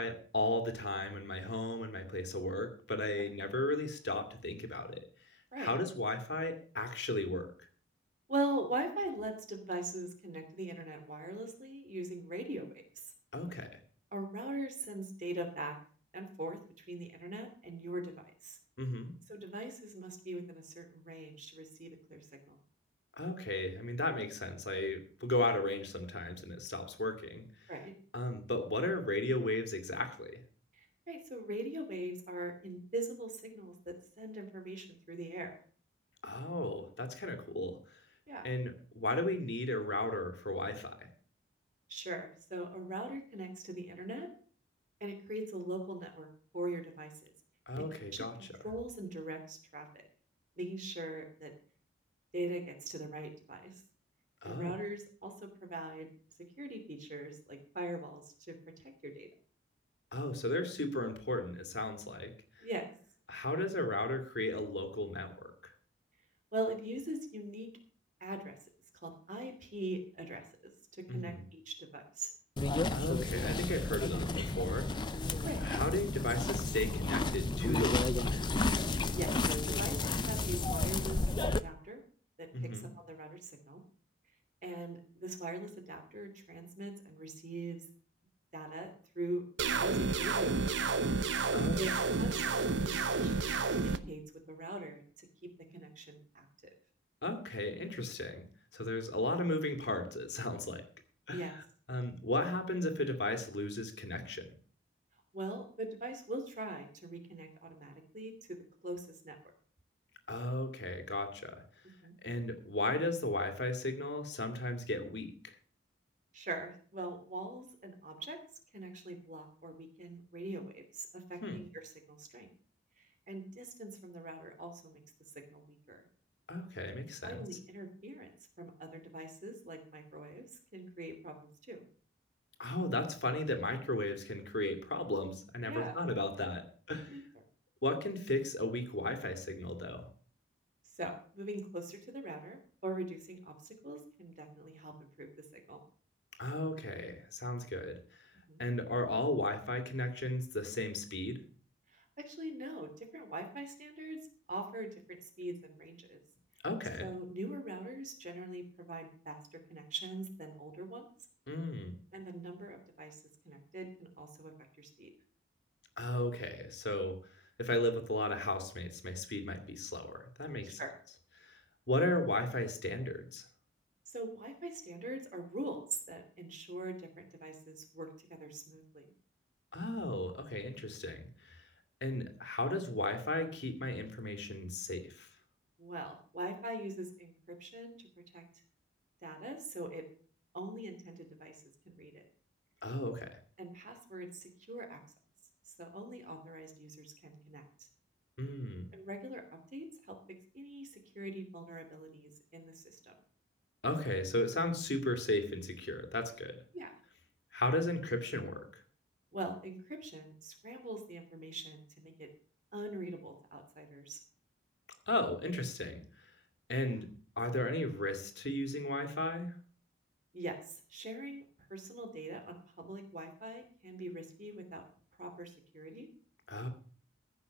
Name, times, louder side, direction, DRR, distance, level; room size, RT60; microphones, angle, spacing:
voice 1, 0.0-5.0 5.6-7.5 13.3-13.7 18.8-19.1 23.2-27.4 28.1-30.4 36.2-37.8 38.4-41.0 47.7-48.3 54.4-54.7 60.1-62.3 63.3-65.7 71.1-71.4 72.9-74.9 75.1-75.2 75.6-78.4 82.5-82.9 91.5-91.8 97.2-98.4 98.7-100.8 101.3-101.6 101.9-104.4 110.3-111.6 112.2-115.5 121.4-121.6 126.5-127.4 132.6-137.2 137.8-140.1 146.4-148.0 148.6-151.4 156.6-157.1 161.5-161.9 166.0-167.2 167.6-170.8 171.4-171.6 171.9-173.4 179.7-181.6 182.0-185.3 192.8-193.3 198.4-198.9 203.8-206.6 207.5-208.8 215.1-216.0 216.7-217.1 217.4-219.6 226.5-226.7, left 1 dB, 70° left, 7 dB, 2.2 m, -35 dB
voice 2, 8.3-12.7 12.9-13.0 14.1-15.7 16.1-18.1 18.4-18.6 19.3-22.6 27.7-27.9 30.8-35.5 38.3-38.4 41.9-44.3 45.0-47.3 48.6-50.0 50.6-51.5 52.3-53.8 54.4-55.3 55.6-56.1 56.6-58.5 59.0-59.3 62.6-62.8 66.5-67.7 68.2-68.6 69.0-70.7 71.1-72.3 75.4-75.6 79.1-79.4 79.6-82.0 82.4-83.8 84.6-87.8 88.5-89.4 89.8-90.5 91.8-91.9 92.2-93.5 93.8-94.2 94.5-95.0 95.7-96.5 101.3-101.5 105.3-108.3 108.8-109.3 112.0-112.1 116.3-118.4 118.7-122.5 123.3-125.0 125.5-126.0 127.2-128.3 128.6-130.5 130.7-131.8 135.7-135.9 137.1-137.2 141.0-143.5 143.8-144.9 145.2-145.3 145.5-145.8 148.5-148.6 151.9-154.2 154.5-156.2 157.0-161.1 162.1-163.2 163.4-164.5 164.8-165.1 170.6-170.9 174.1-178.1 178.4-179.1 185.8-188.0 188.3-188.4 189.2-190.0 190.5-191.6 191.8-192.2 193.6-195.0 195.8-197.6 198.9-200.1 200.5-200.9 201.1-203.1 206.7-206.9 209.3-212.3 212.7-214.2 216.9-217.0 220.3-220.6 220.9-221.4 221.7-224.8 225.2-226.1, right 1 dB, 45° right, 5 dB, 2.8 m, -42 dB
sound 1, 72.6-81.6, left 2 dB, 25° left, 0.5 m, -32 dB
sound 2, 89.6-94.0, right 4 dB, 90° right, 0.9 m, -31 dB
15.0 x 6.4 x 6.6 m, 0.43 s
head